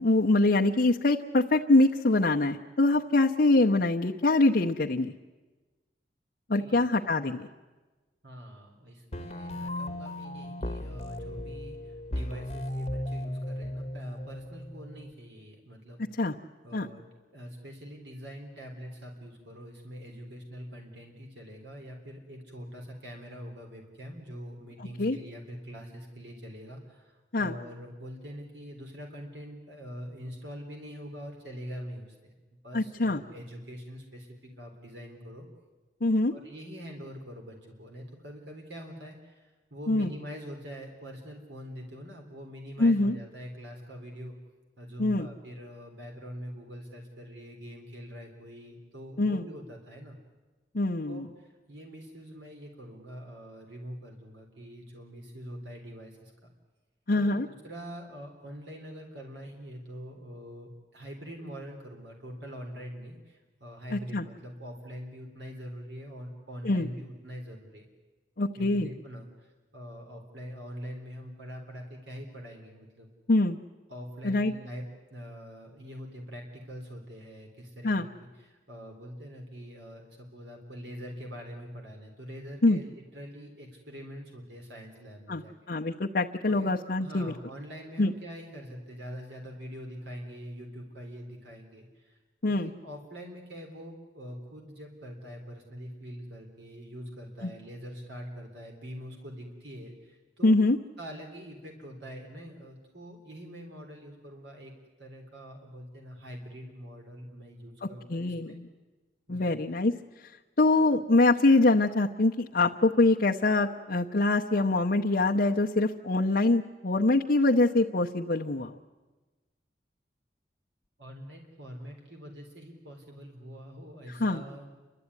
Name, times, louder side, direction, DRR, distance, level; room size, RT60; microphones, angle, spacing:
voice 1, 0.0-5.1 6.5-7.5 16.2-16.3 16.7-16.9 25.0-25.2 27.3-27.5 32.7-33.2 36.0-36.3 39.9-40.1 42.8-43.2 45.0-45.3 49.2-49.5 50.7-51.3 57.1-57.5 63.9-64.2 66.6-66.9 68.4-68.9 73.3-73.6 74.2-74.5 77.8-78.1 82.6-82.8 85.3-87.3 88.0-88.1 92.4-92.7 97.4-97.5 100.4-100.8 107.8-108.7 109.3-109.9 110.6-118.8 124.2-124.4, left 2 dB, 55° left, -1 dB, 0.8 m, -24 dB
voice 2, 6.5-7.0 8.2-16.0 16.6-17.0 17.3-32.3 32.6-35.5 36.3-44.4 44.8-50.2 51.1-56.5 57.2-57.4 57.6-67.8 68.6-73.1 73.9-85.5 86.5-86.7 87.0-92.2 92.5-100.6 101.0-104.7 105.0-108.6 109.3-109.6 121.0-124.7, equal, 80° right, 1 dB, 3.8 m, -44 dB
sound 1, 9.1-15.1, left 1 dB, 35° left, 1.2 m, -36 dB
29.5 x 12.5 x 9.7 m, 1.2 s
head